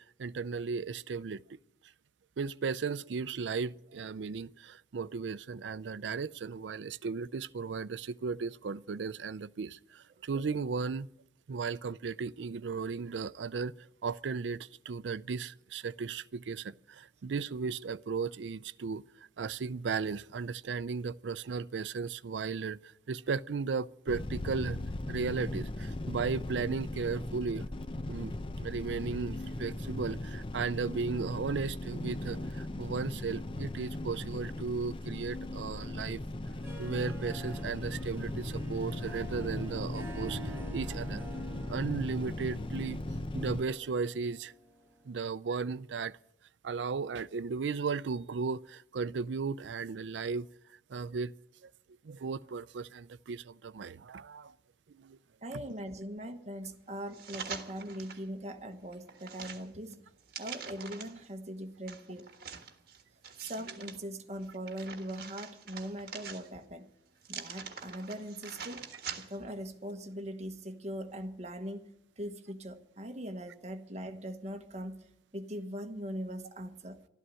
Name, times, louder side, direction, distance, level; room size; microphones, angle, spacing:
voice 1, 0.0-1.4 2.4-11.1 11.5-24.8 25.1-27.6 28.1-36.2 36.8-41.2 41.7-43.0 43.3-44.5 45.1-46.2 46.6-50.5 50.9-51.3 51.6-51.7 52.0-54.5 54.9-55.2, right 5 dB, 90° right, 0.5 m, -35 dB
sound 1, 24.1-43.6, left 1 dB, 30° left, 0.6 m, -38 dB
Harp, 36.5-45.1, right 2 dB, 15° right, 1.6 m, -49 dB
voice 2, 55.4-60.0 60.4-62.3 63.4-66.9 67.3-68.9 69.2-71.9 72.2-75.0 75.3-77.0, equal, 40° right, 1.1 m, -41 dB
sound 2, 57.1-58.3 58.7-61.3 61.9-64.0 64.4-66.7 67.2-69.5 69.9-70.0, right 6 dB, 55° right, 1.5 m, -44 dB
13.0 x 12.5 x 7.6 m
head